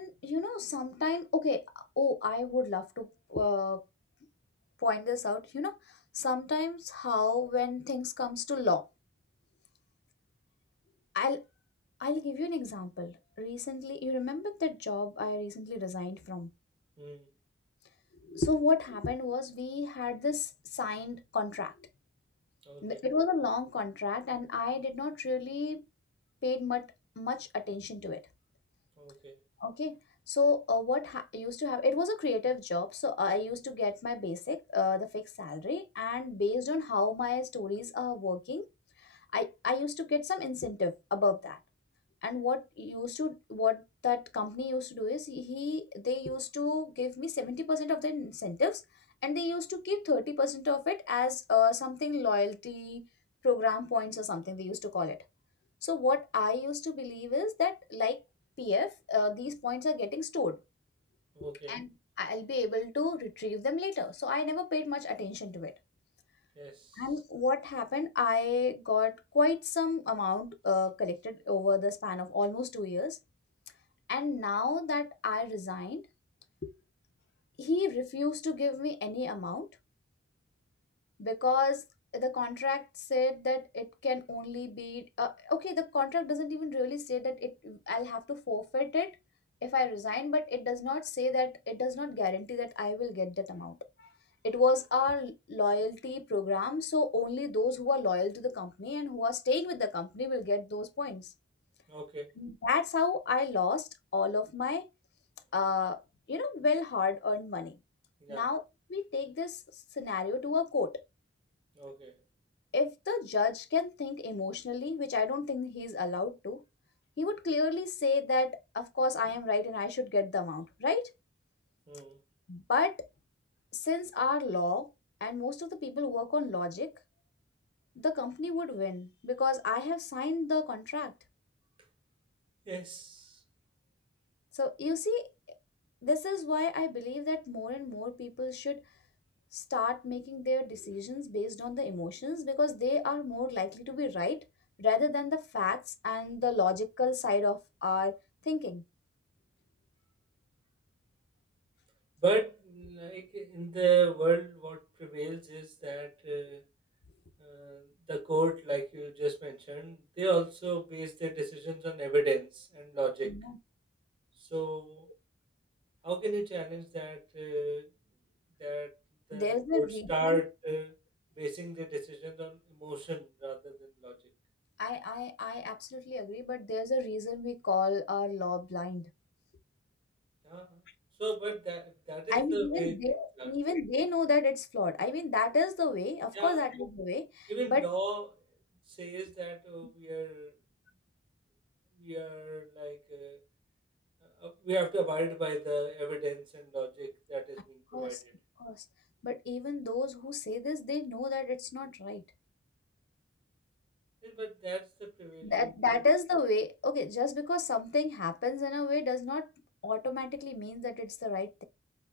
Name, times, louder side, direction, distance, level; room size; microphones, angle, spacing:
voice 1, 0.0-3.8 4.8-5.7 6.1-8.8 11.1-11.4 12.0-16.5 18.3-21.9 22.8-25.8 26.4-26.9 27.2-28.2 29.6-30.0 30.3-38.7 39.3-41.6 42.2-48.8 49.2-53.1 53.4-55.2 55.8-58.2 58.6-60.6 61.7-65.7 67.0-73.2 74.1-76.0 76.6-76.7 77.6-79.7 81.2-81.8 82.1-89.1 89.6-94.1 94.4-101.3 102.4-104.9 105.5-106.0 106.3-107.8 108.3-108.6 108.9-109.6 110.0-111.0 112.7-116.6 117.2-121.1 122.5-123.1 123.8-124.9 125.2-126.9 128.0-131.1 134.5-135.3 136.0-138.8 139.5-144.4 144.8-148.2 148.5-148.8 163.2-163.6 169.3-170.4 174.8-179.1 182.3-187.9 197.9-198.2 198.6-198.8 199.2-202.2 205.4-209.5 209.8-211.6, left 4 dB, 60° left, 0.5 m, -31 dB
voice 2, 29.0-29.3 61.4-61.7 66.6-66.7 101.9-102.3 108.2-108.5 111.8-112.1 121.9-122.1 132.7-133.3 152.2-156.6 157.4-163.3 164.5-165.1 166.0-167.8 168.6-168.9 169.3-171.0 171.4-173.7 174.0-174.2 180.5-180.8 181.2-183.0 183.4-183.5 186.3-186.6 187.5-188.2 189.0-190.5 192.0-193.4 194.4-197.6 197.9-198.2 204.2-205.5, right 2 dB, 30° right, 0.5 m, -34 dB
4.9 x 2.1 x 2.2 m
head